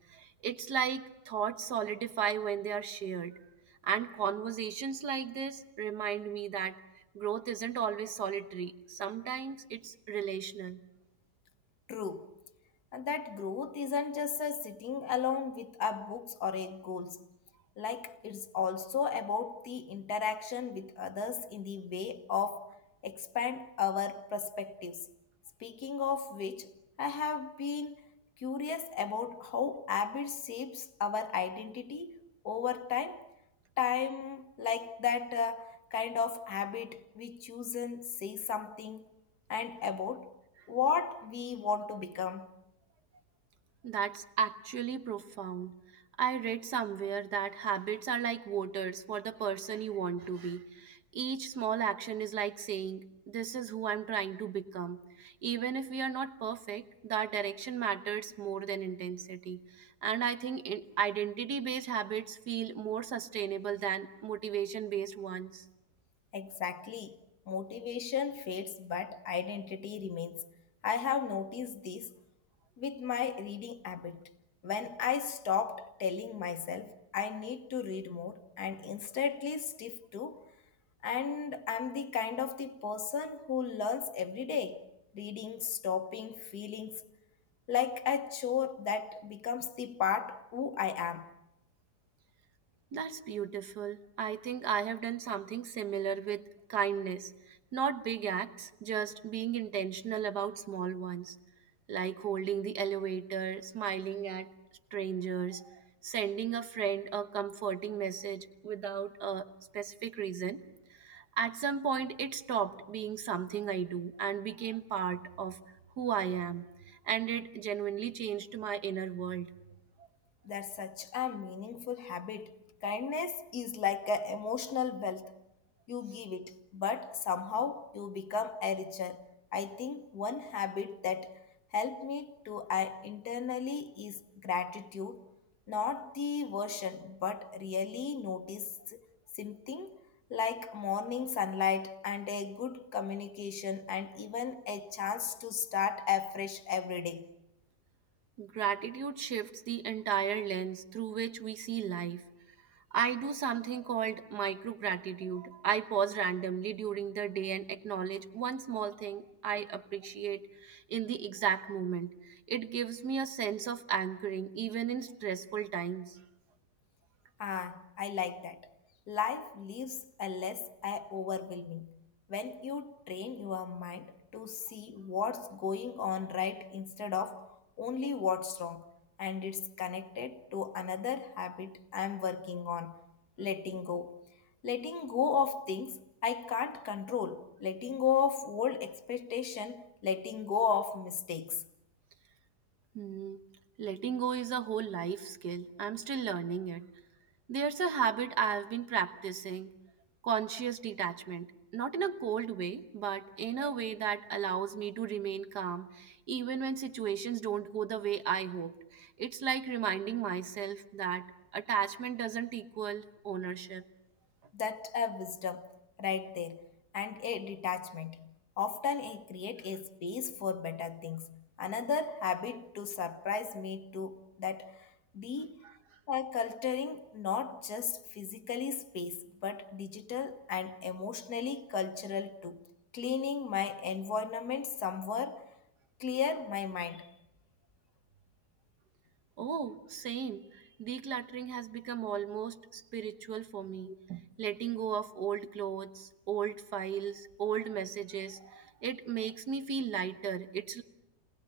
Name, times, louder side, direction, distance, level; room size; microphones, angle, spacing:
voice 1, 0.1-3.4 3.8-10.8 43.8-65.7 92.9-96.4 96.7-101.4 101.9-104.5 104.9-109.5 109.7-110.6 111.0-115.6 116.0-119.5 148.4-152.2 152.9-166.2 193.0-193.4 193.8-196.8 197.5-199.7 200.2-201.5 201.7-211.2 211.5-213.9 225.6-225.7 239.4-250.8, right 8 dB, 70° right, 1.8 m, -35 dB
voice 2, 11.9-12.3 12.9-17.2 17.8-22.7 23.0-25.0 25.6-26.7 27.0-27.9 28.4-32.2 32.4-33.2 33.8-39.0 39.5-40.3 40.7-42.5 66.3-67.2 67.5-70.4 70.8-72.1 72.8-74.2 74.6-80.4 81.0-84.8 85.1-87.0 87.7-91.3 120.4-122.5 122.8-125.3 125.9-129.2 129.5-131.4 131.7-135.2 135.7-139.0 139.4-140.0 140.3-147.3 167.4-168.6 169.1-172.0 172.3-174.1 174.3-177.4 177.8-178.8 179.2-183.0 183.4-184.1 184.6-191.6 214.5-215.7 216.0-216.6 216.9-218.3 218.6-224.9 225.1-225.6 226.1-232.6 232.9-235.4 236.0-237.1 243.9-244.0, left 7 dB, 65° left, 1.9 m, -34 dB
29.5 x 20.5 x 9.0 m
omnidirectional pair, 1.8 m